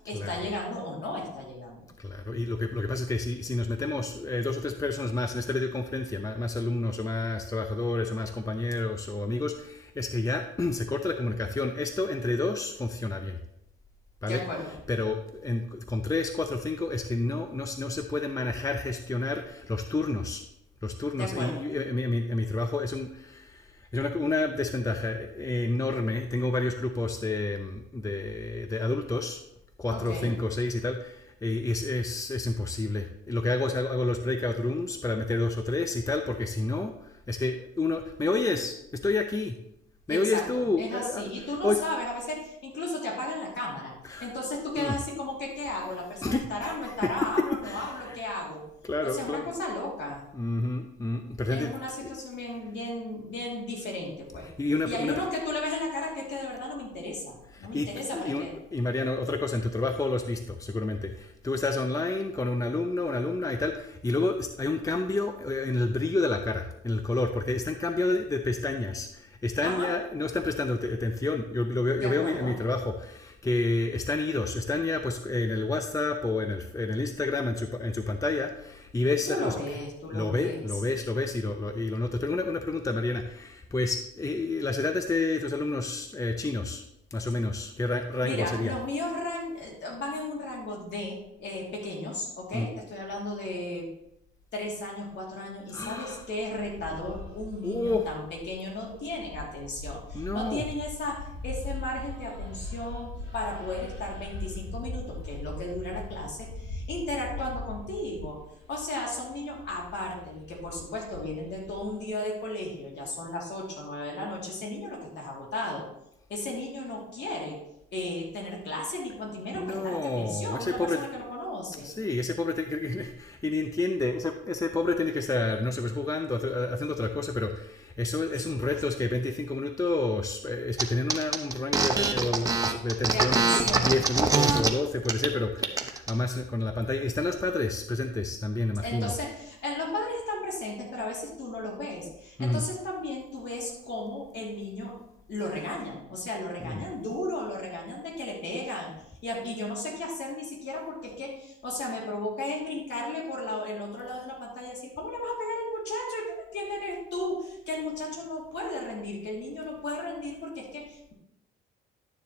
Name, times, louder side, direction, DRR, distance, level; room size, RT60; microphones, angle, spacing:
voice 1, 0.1-1.9 14.3-14.7 21.1-21.6 29.9-30.3 40.1-48.6 49.0-50.3 51.5-54.5 54.8-58.5 69.6-69.9 72.0-72.5 79.3-80.8 88.2-93.9 94.5-108.4 108.7-115.9 116.3-117.6 117.9-121.9 128.3-128.7 133.1-134.0 138.8-145.0 145.3-148.9 149.2-161.1, left 2 dB, 60° left, -1 dB, 2.9 m, -35 dB
voice 2, 2.0-13.4 14.2-14.4 14.9-20.4 20.8-29.4 29.8-39.6 40.1-41.3 41.6-41.8 44.1-44.3 44.8-44.9 46.2-47.1 47.6-48.2 48.8-49.5 50.3-51.7 52.0-52.2 54.6-55.1 57.5-58.5 58.7-79.6 80.1-86.8 87.1-88.7 92.5-92.7 95.7-96.2 97.6-98.1 100.1-100.6 119.5-121.0 121.7-139.1 142.4-142.6 146.6-146.8, left 2 dB, 15° left, 6 dB, 0.7 m, -29 dB
sound 1, 95.8-112.1, left 2 dB, 85° left, 3.4 m, -41 dB
sound 2, 130.8-130.9 131.1-134.7 135.0-135.3 135.6-136.1, right 3 dB, 15° right, 0.9 m, -24 dB
11.5 x 6.9 x 3.1 m, 0.79 s
cardioid pair, 90°, 20 cm